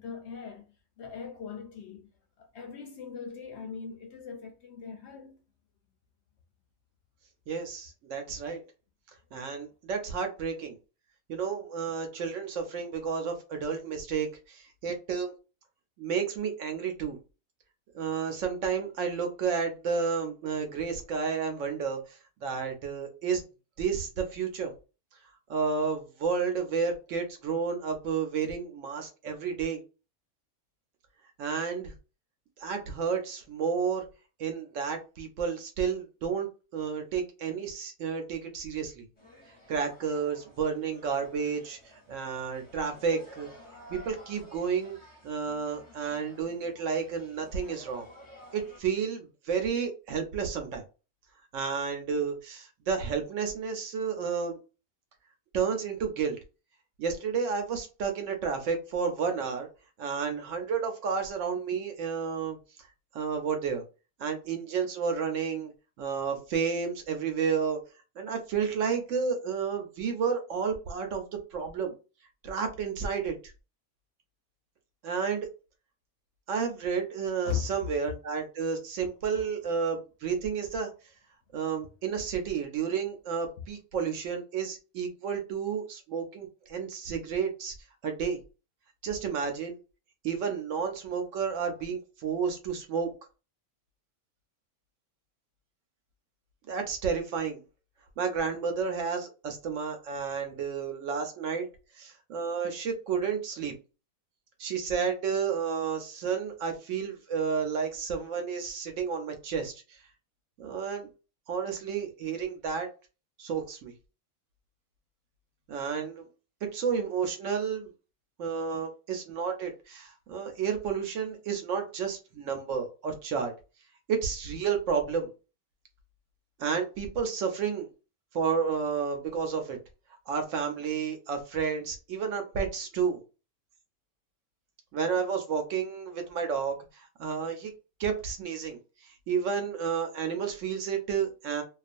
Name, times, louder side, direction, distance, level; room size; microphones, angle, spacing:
voice 1, 0.0-2.1 2.4-5.4 77.4-77.9 79.3-79.7, left 8 dB, 65° left, 0.7 m, -39 dB
voice 2, 7.5-8.6 9.3-10.8 11.3-15.3 16.0-17.2 17.9-23.4 23.8-24.7 25.5-29.8 31.4-31.9 32.6-34.1 34.4-39.0 39.7-43.5 43.9-45.0 45.2-48.1 48.5-50.8 51.5-54.6 55.5-56.4 57.0-59.7 60.0-62.6 63.1-63.8 64.2-65.7 66.0-67.8 68.2-71.9 72.4-73.3 75.0-75.5 76.5-80.9 81.5-87.7 88.0-88.4 89.0-89.8 90.2-93.1 96.7-97.6 98.2-101.7 101.9-103.7 104.6-110.0 110.6-111.1 111.5-112.9 113.4-113.9 115.7-116.2 116.6-117.9 118.4-123.5 124.1-125.3 126.6-127.9 128.3-129.8 130.3-133.2 134.9-137.7 138.0-141.6, right 6 dB, 70° right, 0.9 m, -31 dB
sound 1, 39.2-48.8, left 1 dB, 25° left, 0.9 m, -53 dB
2.4 x 2.3 x 2.4 m
omnidirectional pair, 1.4 m